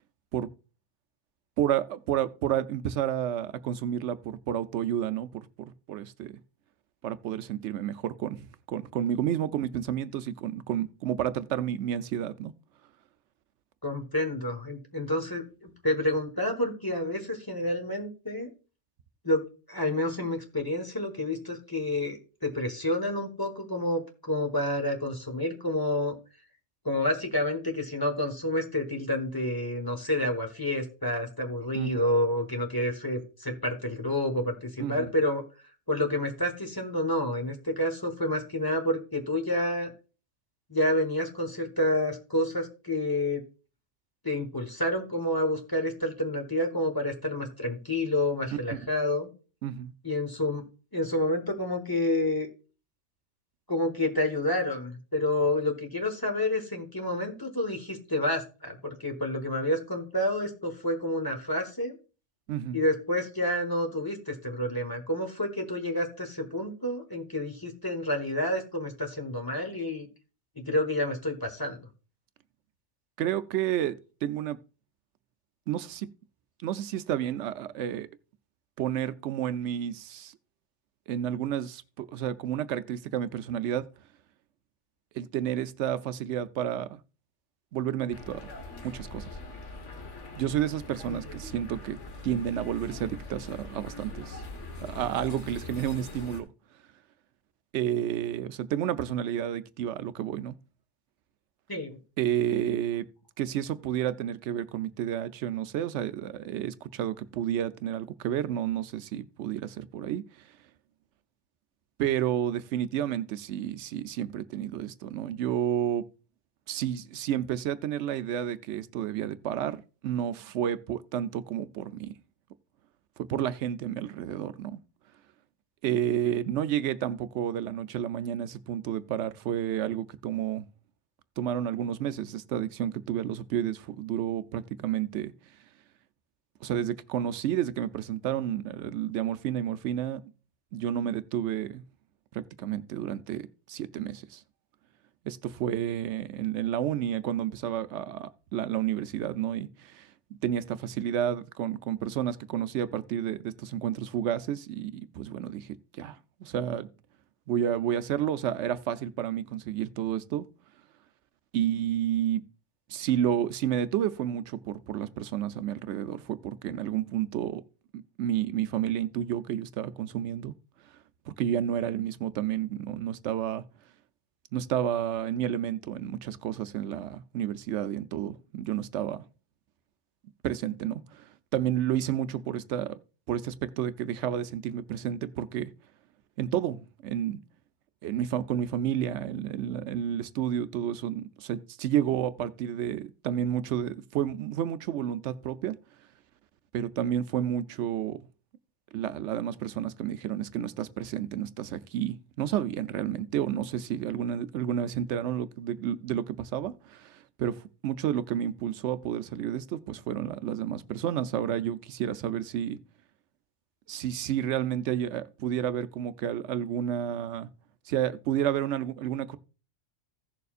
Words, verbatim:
por, por, a- por, a- por a- empezar a, a consumirla por, por autoayuda, ¿no? Por, por, por este, para poder sentirme mejor con, con, conmigo mismo, con mis pensamientos y con, con, como para tratar mi, mi ansiedad, ¿no? Comprendo. En- Entonces, te preguntaba porque a veces generalmente, lo, al menos en mi experiencia, lo que he visto es que te presionan un poco como, como para consumir, como, como básicamente que si no consumes te tildan de, no sé, de aguafiestas, de Mm, aburrido, o que no quieres ser, ser parte del grupo, participar, ujú, pero por lo que me estás diciendo, no. En este caso fue más que nada porque tú ya, ya venías con ciertas cosas que te impulsaron como a buscar esta alternativa como para estar más tranquilo, más ujú, relajado, ujú, y en su, en su momento como que, como que te ayudaron, pero lo que quiero saber es en qué momento tú dijiste basta, porque por lo que me habías contado esto fue como una fase ujú. y después ya no tuviste este problema. ¿Cómo fue que tú llegaste a ese punto en que dijiste en realidad esto me está haciendo mal y, y creo que ya me estoy pasando? Creo que tengo una, no sé si, no sé si está bien ah, eh, poner como en mis, en algunas, p- o sea, como una característica de mi personalidad, el tener esta facilidad para volverme adicto a muchas cosas. Yo soy de esas personas que siento que tienden a volverse adictas a, a bastantes, a, a algo que les genere un estímulo. Eh, o sea, tengo una personalidad adictiva a lo que voy, ¿no? Sí, Eh, que si eso pudiera tener que ver con mi T D A H o no sé, o sea, he escuchado que pudiera tener algo que ver, no, no sé si pudiera ser por ahí, pero definitivamente sí, sí, siempre he tenido esto, ¿no? Yo, sí, sí empecé a tener la idea de que esto debía de parar, no fue po- tanto como por mí, fue por la gente a mi alrededor, ¿no? Eh, no llegué tampoco de la noche a la mañana a ese punto de parar, fue algo que tomó, tomaron algunos meses. Esta adicción que tuve a los opioides fu- duró prácticamente, o sea, desde que conocí, desde que me presentaron el de morfina y morfina, yo no me detuve prácticamente durante siete meses. Esto fue en, en la uni, eh, cuando empezaba a- la, la universidad, ¿no? Y tenía esta facilidad con, con personas que conocí a partir de, de estos encuentros fugaces y pues bueno, dije, ya, o sea, voy a, voy a hacerlo, o sea, era fácil para mí conseguir todo esto y si lo, si me detuve fue mucho por, por las personas a mi alrededor, fue porque en algún punto mi, mi familia intuyó que yo estaba consumiendo, porque yo ya no era el mismo también, no, no estaba no estaba en mi elemento en muchas cosas en la universidad y en todo. Yo no estaba presente, ¿no? También lo hice mucho por esta, por este aspecto de que dejaba de sentirme presente porque en todo, en, en mi fa- con mi familia, en, en la- en el estudio, todo eso, o sea, sí llegó a partir de también mucho de, fue, fue mucho voluntad propia, pero también fue mucho la, las demás personas que me dijeron es que no estás presente, no estás aquí. No sabían realmente, o no sé si alguna, alguna vez se enteraron lo que- de, de lo que pasaba, pero fu- mucho de lo que me impulsó a poder salir de esto, pues fueron la- las demás personas. Ahora yo quisiera saber si, si, si realmente hay- eh, pudiera haber como que al- alguna, si hay- pudiera haber una, algu- alguna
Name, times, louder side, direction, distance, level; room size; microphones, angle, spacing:
voice 1, 1.6-5.3 5.6-6.4 7.0-12.5 31.7-32.0 34.8-35.1 49.6-49.9 62.5-62.8 73.2-73.9 74.2-74.6 75.7-76.1 76.6-78.1 78.8-80.3 81.1-83.9 85.1-87.0 87.7-88.5 88.9-89.3 90.4-92.0 92.2-94.4 94.8-96.5 97.7-100.6 102.2-103.1 103.4-110.2 112.0-116.0 116.7-119.8 120.0-122.1 123.2-124.8 125.8-130.7 131.4-135.3 136.6-140.2 140.7-141.8 142.3-144.4 145.2-150.1 150.4-156.9 157.5-160.5 161.5-162.4 162.9-167.6 168.2-170.5 171.3-173.6 174.5-179.2 180.4-183.0 183.3-185.7 186.4-187.4 188.0-195.7 196.7-198.2 198.9-212.8 213.9-217.5 217.9-219.4, right 10 dB, 75° right, 0.9 m, -30 dB
voice 2, 13.8-18.5 19.2-19.4 19.7-26.1 26.8-35.4 35.9-39.9 40.7-43.4 44.2-49.3 50.0-50.6 50.9-52.5 53.7-61.9 62.7-70.1 70.7-71.9 91.1-91.2 101.7-102.0, left 1 dB, 20° left, 1.2 m, -29 dB
sound 1, 88.1-96.4, left 2 dB, 80° left, 1.7 m, -42 dB
16.0 x 6.7 x 2.4 m
omnidirectional pair, 1.2 m